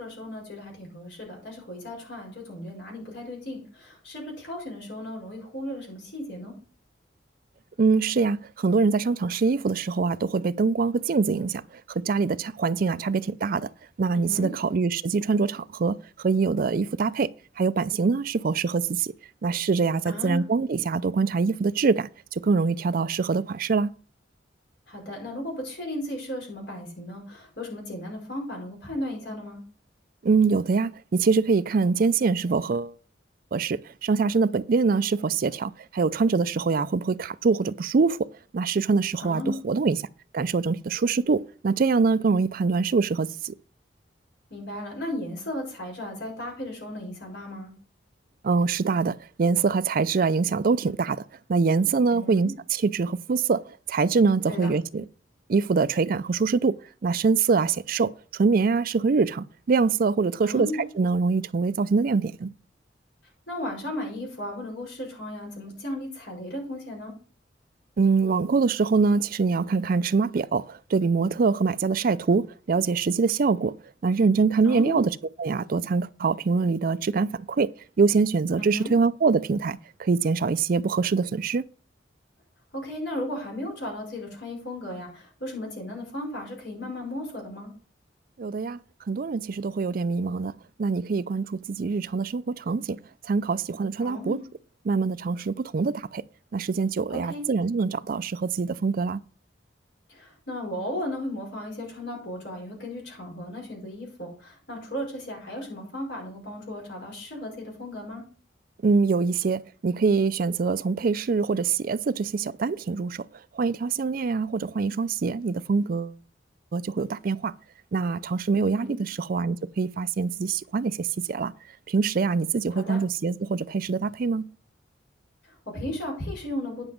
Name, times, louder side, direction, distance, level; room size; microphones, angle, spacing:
voice 1, 0.0-6.5 14.1-14.5 20.0-20.4 24.9-29.6 39.2-39.6 44.5-47.7 52.1-52.5 54.5-54.7 60.4-60.8 63.5-67.1 74.6-75.0 78.6-78.9 82.7-87.7 94.0-94.4 97.1-97.4 100.1-108.2 118.5-119.0 122.7-123.0 125.4-126.9, left 1 dB, 70° left, 5.1 m, -35 dB
voice 2, 7.8-11.6 11.9-13.7 14.0-17.3 17.6-19.1 19.4-23.9 30.2-32.9 33.5-38.3 38.5-40.0 40.3-43.5 48.4-51.2 51.5-55.1 55.5-56.8 57.0-60.7 61.0-62.5 68.0-73.7 74.0-75.1 75.4-77.7 78.0-81.6 88.4-88.8 89.1-90.5 90.8-93.0 93.3-94.4 94.9-96.2 96.5-99.2 108.8-113.2 113.6-116.2 116.7-117.5 117.9-121.5 121.9-124.5, right 4 dB, 50° right, 0.4 m, -24 dB
9.8 x 5.9 x 5.2 m
head